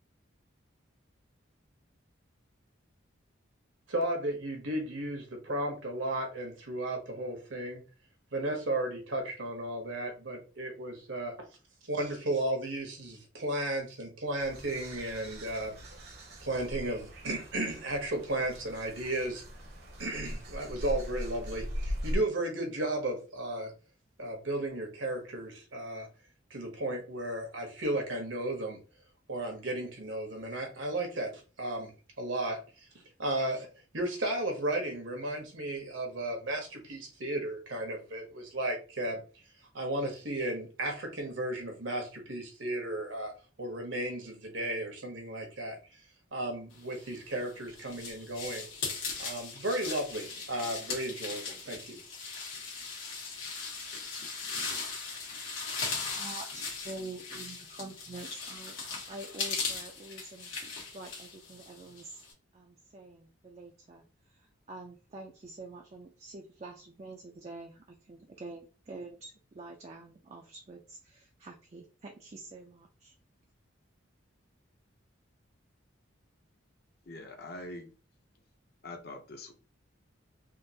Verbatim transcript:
Saw that you did use the prompt a lot and throughout the whole thing. Vanessa already touched on all that, but it was uh, wonderful, all the uses of plants and planting and uh, planting of actual plants and ideas. That was all very lovely. You do a very good job of uh, uh, building your characters uh, to the point where I feel like I know them or I'm getting to know them, and I, I like that um, a lot. Uh, your style of writing reminds me of uh, Masterpiece Theater, kind of. It was like, uh, I want to see an African version of Masterpiece Theater uh, or Remains of the Day or something like that, um, with these characters coming and going. Um, very lovely, uh, very enjoyable. Thank you. All compliments. I, I always, uh, always um, write everything that everyone's um, saying for later. Um, thank you so much. I'm super flattered. Remains of the Day. I can again go and lie down afterwards, happy. Thank you so much. Yeah, I I thought this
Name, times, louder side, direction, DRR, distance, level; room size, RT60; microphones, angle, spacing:
voice 1, 3.9-7.8 8.3-11.3 11.8-15.7 16.4-19.4 20.0-23.7 24.2-26.1 26.5-28.8 29.3-31.9 32.2-33.7 33.9-39.2 39.7-43.3 43.6-45.8 46.3-48.7 49.2-52.0, right 1 dB, 75° right, 3 dB, 1.1 m, -34 dB
sound 1, 14.4-22.2, equal, 50° right, 0.8 m, -40 dB
sound 2, 47.1-62.3, left 4 dB, 85° left, 1.3 m, -38 dB
voice 2, 56.0-58.8 59.1-60.5 60.9-62.2 62.5-64.0 64.3-73.1, right 2 dB, 30° right, 1 dB, 0.4 m, -46 dB
voice 3, 77.0-77.9 78.8-79.5, left 2 dB, 50° left, 4 dB, 0.7 m, -43 dB
3.6 x 2.5 x 2.8 m, 0.36 s
head